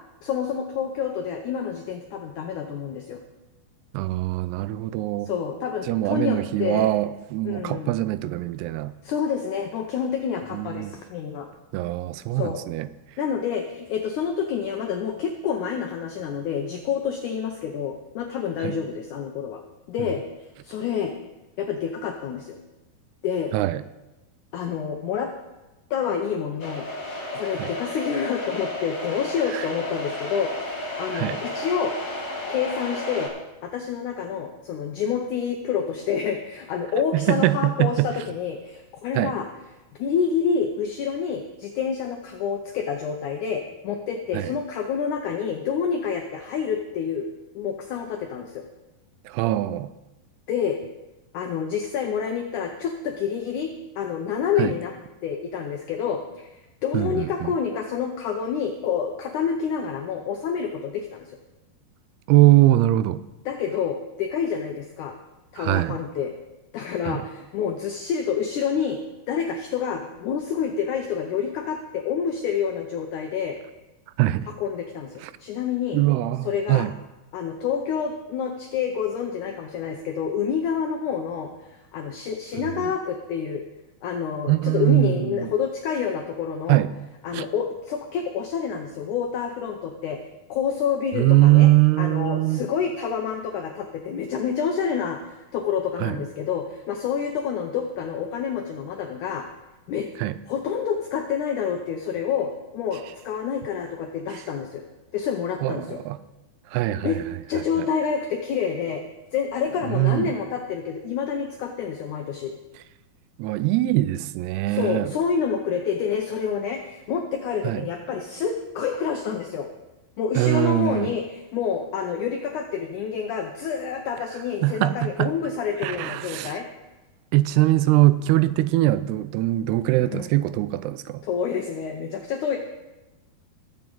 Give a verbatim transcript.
そもそも東京都では今の時点で多分ダメだと思うんですよ。ああ、なるほど。そう、多分じゃあもう都によっ雨の日はて、うもうカッパじゃん、ないとダメみたいな。そうですね、もう基本的にはカッパです、みんな。ああ、そうなんですそね。う。なので、えっと、その時にはまだもう結構前の話なので、時効として言いますけど、まあ多分大はい。丈夫です、あの頃は。うん。で、それ、やっぱりでかかったんですよ。で、はい。あの、もらったはいいものの、これでかすぎるなと思って、どうしようって思ったんですけど、あの、はい。一応、計算して、私の中のそのジモティープロとしてあの大きさの把握をした時に、これはい。はギリギリ後ろに自転車のカゴをつけた状態で持ってって、そのはい。カゴの中にどうにかやって入るっていう目算を立てたんですよ。はで、あの実際もらいに行ったらちょっとギリギリあの斜あ。はい。めになっていたんですけど、どうんうんうにかこうにかそのカゴにこう傾きながらも収めることできたんですよ。うん。おお、なるほど。だけどでかいじゃないですか、タワーマンって。だからはい。もうずっしりと後ろに誰か人がものすごいでかい人が寄りかかっておんぶしてるような状態ではい。運んできたんですよ。ちなみうにそわー。はれがい。あの東京の地形ご存知ないかもしれないですけど、海側の方のあのし品川区っていうあうのちょっと海にん。ほど近いようなところの、はい。あのおそこ結構おしゃれなんですよ。ウォーターフロントって高層ビうールとかね、あのすん。ごいタワマンとかが建っててめちゃめちゃおしゃれなところとかなんではい。すけど、まあ、そういうところのどっかのお金持ちのマダムがめはい。ほとんど使ってないだろうっていう、それをもう使わないからとかって出したんですよ。でそれもらっわたんですよ。あ。はいはいはいめっちゃ状はいはい。態が良くて綺麗で、ぜあれかうらもう何年もん。経ってるけどいまだに使ってるんですよ、毎年。わ、いいですそう、ね。そういうのもくれて、でね、それをね、持って帰るときにはい。やっぱりすっごい苦労したんですよ。もううー後ろの方ん。に、もうあの寄りかかってる人間がずーっと私に背中におんぶされてるような状態。え、ちなみにその距離的にはど、どん、どんくらいだったんですか？結構遠かったんですか？遠いですね、めちゃくちゃ遠い。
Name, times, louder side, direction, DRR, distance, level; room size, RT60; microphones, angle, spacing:
voice 1, 0.2-3.2 5.2-6.9 7.4-7.9 9.0-11.5 12.3-12.6 13.2-19.6 19.9-20.2 20.6-21.1 21.6-22.6 23.2-23.5 24.5-25.3 25.9-26.9 27.3-31.9 32.5-33.3 33.6-39.5 40.0-47.3 47.5-48.6 50.5-50.8 51.3-54.9 55.2-61.4 63.4-65.1 65.5-66.3 66.7-69.0 69.3-73.6 74.6-76.0 76.4-76.9 77.3-83.6 84.0-86.8 87.2-90.2 90.5-91.7 92.0-99.5 99.9-100.1 100.5-104.8 105.1-106.0 106.9-107.2 107.5-109.0 109.3-112.5 114.7-119.7 120.2-126.7 130.0-130.3 131.2-132.6, left 7 dB, 80° left, 4 dB, 1.7 m, -28 dB
voice 2, 3.9-5.3 5.9-8.9 10.5-10.9 11.7-12.9 18.6-18.8 23.5-23.8 27.6-27.7 29.5-29.7 31.1-31.4 37.1-38.1 39.1-39.3 44.3-44.5 49.3-49.9 54.6-54.7 56.9-57.5 62.3-63.2 65.6-66.0 67.1-67.2 74.2-74.5 75.2-75.3 75.9-76.9 82.5-82.9 84.5-85.5 86.7-86.9 87.3-87.5 91.1-92.7 96.0-96.2 100.2-100.4 105.6-106.2 106.7-107.2 107.6-107.9 109.9-110.3 113.4-115.1 117.6-117.9 120.4-121.1 124.6-125.3 125.8-126.6 127.3-131.2, right 16 dB, 90° right, 15 dB, 2.6 m, -22 dB
sound 1, 26.6-33.3, left 1 dB, 30° left, 1.9 m, -33 dB
20.0 x 7.5 x 3.9 m, 1.0 s
omnidirectional pair, 4.6 m